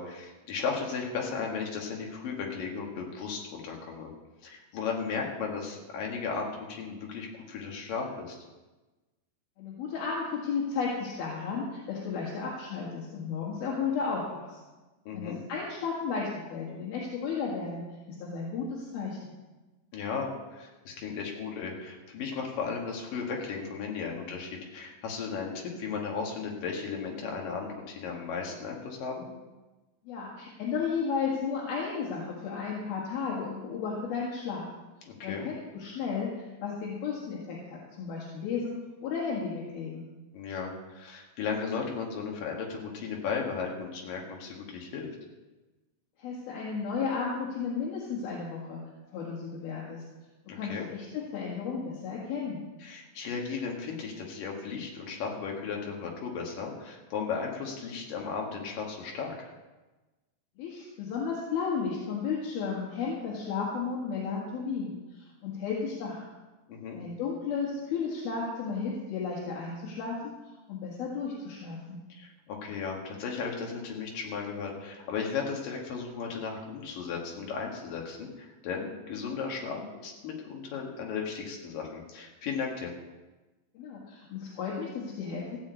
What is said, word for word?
Ich schlafe tatsächlich besser ein, wenn ich das Handy früh weglege und bewusst runterkomme. Woran merkt man, dass einige Abendroutinen wirklich gut für den Schlaf ist? Eine gute Abendroutine zeigt sich daran, dass du leichter abschaltest und morgens erholter aufwachst. Wenn Mhm. das Einschlafen leichter fällt und die Nächte ruhiger werden, ist das ein gutes Zeichen. Ja, das klingt echt gut, ey. Für mich macht vor allem das frühe Weglegen vom Handy einen Unterschied. Hast du denn einen Tipp, wie man herausfindet, welche Elemente einer Abendroutine am meisten Einfluss haben? Ja, ändere jeweils nur eine Sache für ein paar Tage und beobachte deinen Schlaf. So Okay. erkennst du schnell, was den größten Effekt hat, zum Beispiel Lesen oder Handy weglegen. Ja. Wie lange sollte man so eine veränderte Routine beibehalten, um zu merken, ob sie wirklich hilft? Teste eine neue Abendroutine mindestens eine Woche, bevor du sie bewertest. So kannst Okay. du echte Veränderungen besser erkennen. Ich reagiere empfindlich tatsächlich auf Licht und schlafe bei kühler Temperatur besser. Warum beeinflusst Licht am Abend den Schlaf so stark? Licht, besonders Blaulicht vom Bildschirm, hemmt das Schlafhormon Melatonin und hält dich wach. Mhm. Ein dunkles, kühles Schlafzimmer hilft dir leichter einzuschlafen und besser durchzuschlafen. Okay, ja. Tatsächlich habe ich das mit dem Licht schon mal gehört. Aber ich werde das direkt versuchen, heute Nacht umzusetzen und einzusetzen, denn gesunder Schlaf ist mitunter einer der wichtigsten Sachen. Vielen Dank dir. Genau. Und es freut mich, dass ich dir helfen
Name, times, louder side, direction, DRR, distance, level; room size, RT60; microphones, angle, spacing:
voice 1, 0.0-4.1 4.4-8.4 15.1-15.4 19.9-29.3 35.0-35.5 40.3-45.1 50.5-50.9 52.8-59.4 66.7-67.0 72.1-82.9, left 5 dB, 70° left, 0 dB, 3.6 m, -35 dB
voice 2, 9.6-14.6 15.1-19.3 30.1-34.7 35.2-38.8 39.0-40.1 46.2-48.8 49.1-50.0 50.5-52.6 60.6-66.3 67.0-70.4 70.7-72.0 83.8-85.6, left 5 dB, 90° left, -5 dB, 3.8 m, -33 dB
15.0 x 6.5 x 8.3 m, 1.2 s
omnidirectional pair, 4.2 m